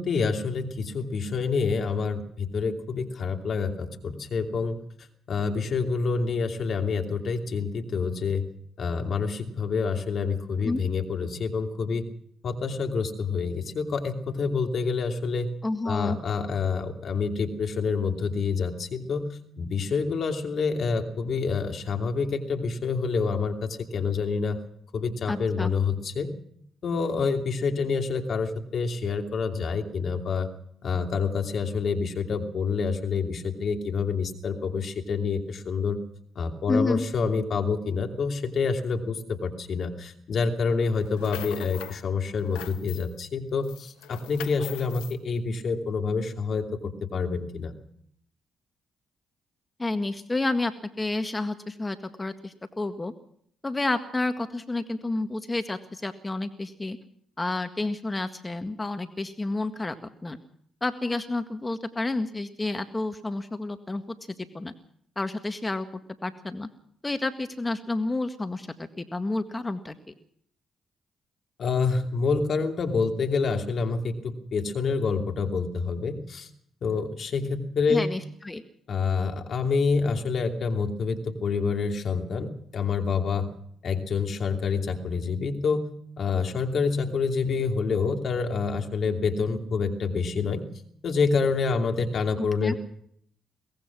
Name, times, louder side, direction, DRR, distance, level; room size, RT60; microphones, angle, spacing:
voice 1, 0.0-4.8 5.3-8.5 8.8-12.0 12.4-15.5 15.8-19.3 19.6-24.6 24.9-26.3 26.8-30.5 30.8-36.0 36.4-47.7 71.6-76.5 76.8-78.1 78.9-83.5 83.8-85.9 86.2-90.6 91.0-92.7, left 5 dB, 60° left, 4 dB, 2.8 m, -27 dB
voice 2, 15.6-16.2 25.3-25.7 36.7-37.1 49.8-50.7 51.0-53.1 53.6-57.0 57.4-59.9 60.2-60.4 60.8-64.0 64.5-64.7 65.1-65.9 66.2-66.7 67.0-68.7 69.0-70.1 77.9-78.6 92.4-92.7, left 2 dB, 20° left, 8 dB, 1.7 m, -30 dB
sound 1, 41.0-42.0 42.3-43.3 43.6-45.2, left 13 dB, 85° left, 1.0 m, -41 dB
22.5 x 18.5 x 6.2 m, 0.66 s
hypercardioid pair, 45°, 0 cm